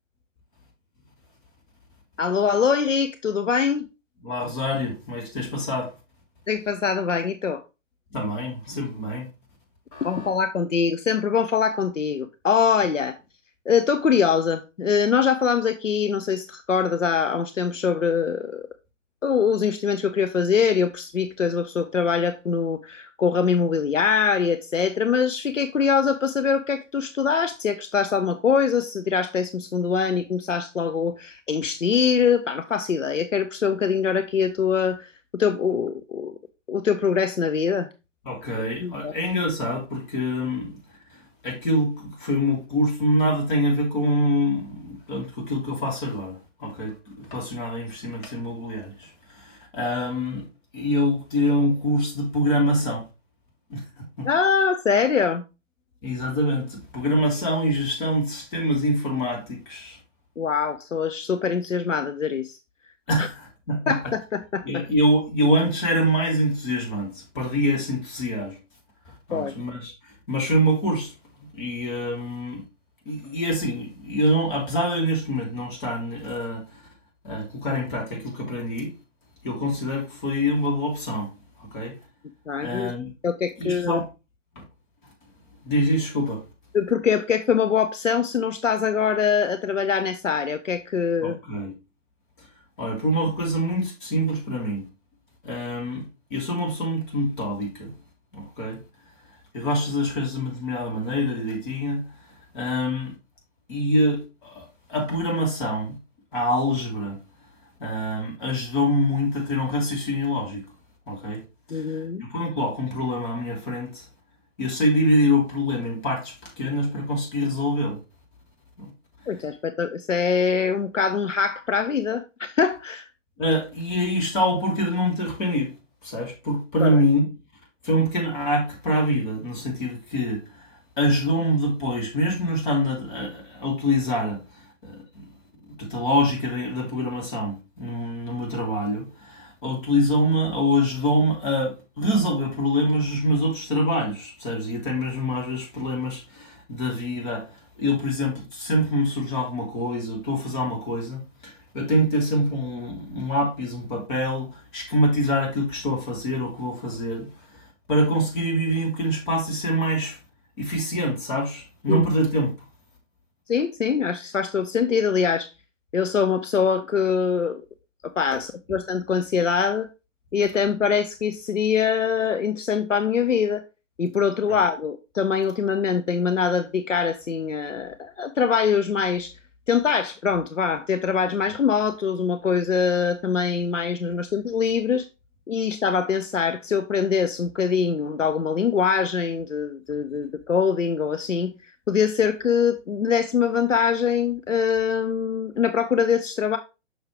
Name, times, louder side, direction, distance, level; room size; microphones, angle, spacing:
voice 1, 2.2-3.9 6.5-7.6 10.0-13.2 13.7-18.6 19.2-36.3 36.7-37.9 38.8-39.1 54.3-55.4 60.4-62.6 63.2-63.3 63.9-64.8 69.3-69.5 82.5-82.9 83.2-84.0 86.7-91.4 111.7-112.2 119.3-123.1 126.8-127.0 161.9-162.1 163.5-165.5 165.9-167.6 168.2-169.9 170.3-173.6 174.0-179.3 179.7-185.1 185.5-191.5 191.9-196.6, left 6 dB, 85° left, 0.6 m, -23 dB
voice 2, 4.2-5.9 8.1-9.3 9.9-10.3 38.2-40.8 41.4-50.5 50.7-53.0 53.7-53.8 54.2-54.3 56.0-60.0 63.1-63.8 64.6-68.6 69.3-69.9 70.3-71.1 71.5-72.6 73.0-76.8 77.2-78.9 79.4-81.3 81.6-81.9 82.6-83.1 83.6-84.1 84.5-84.6 85.6-86.4 91.2-91.7 92.8-94.9 95.4-96.0 96.3-97.9 98.3-98.8 99.5-102.0 102.5-103.2 103.7-106.0 106.3-107.2 107.8-110.6 111.1-111.4 111.7-112.0 112.3-114.0 114.6-118.0 118.8-118.9 123.4-125.7 126.0-127.3 127.8-130.7 131.0-135.3 135.8-157.3 157.9-160.2 160.6-162.5 174.5-174.6, equal, 40° left, 3.1 m, -25 dB
6.3 x 5.9 x 3.2 m
figure-of-eight pair, 125°, 37 cm